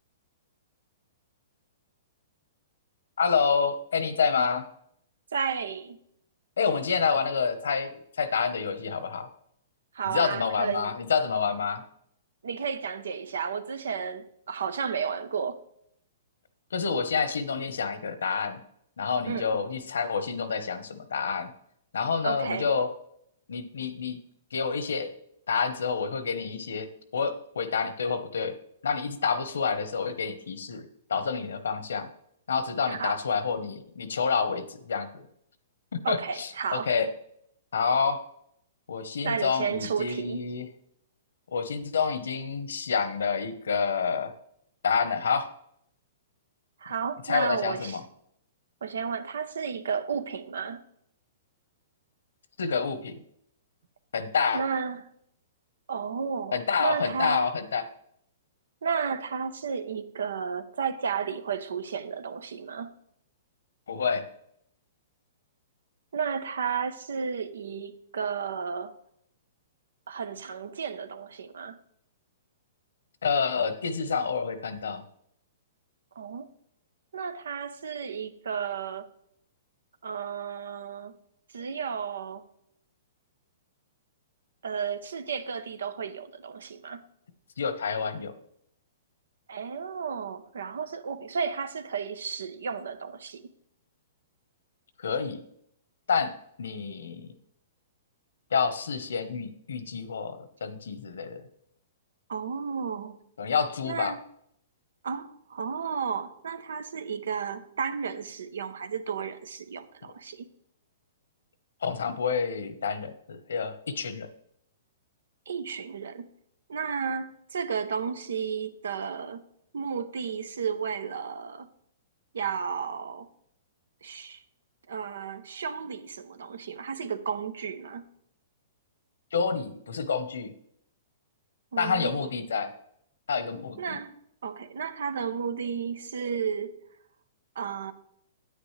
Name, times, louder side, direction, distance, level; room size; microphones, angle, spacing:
voice 1, 3.2-4.7 6.6-9.3 10.1-11.8 16.7-18.6 19.0-21.5 21.9-22.9 23.5-24.2 24.5-25.1 25.5-28.6 28.8-32.1 32.5-35.3 35.9-37.1 37.7-38.2 38.9-40.7 41.5-44.3 44.8-45.5 47.3-48.0 52.6-53.2 54.1-54.6 56.5-57.8 63.9-64.3 73.2-75.0 87.6-88.3 95.0-95.4 96.1-97.3 98.5-101.5 103.4-104.2 111.8-114.3 129.3-130.5 131.8-132.7 133.3-134.0, left 5 dB, 90° left, 1.1 m, -28 dB
voice 2, 5.3-6.0 9.9-10.9 12.4-15.6 19.3-19.6 22.2-22.7 32.9-33.2 36.0-36.9 39.2-40.4 46.8-48.0 48.8-50.8 54.5-55.0 55.9-57.5 58.8-62.9 66.1-69.0 70.1-71.8 76.1-76.5 77.1-79.1 80.0-81.1 81.5-82.4 84.6-87.0 89.5-93.4 102.3-103.2 103.8-104.2 105.0-110.4 115.5-116.2 116.7-119.4 119.7-121.7 122.3-123.3 124.0-124.4 124.9-128.0 131.7-132.3 133.8-134.1 134.4-136.8 137.5-137.9, right 6 dB, 85° right, 0.9 m, -33 dB
9.6 x 9.4 x 3.3 m
hypercardioid pair, 150°, 0 cm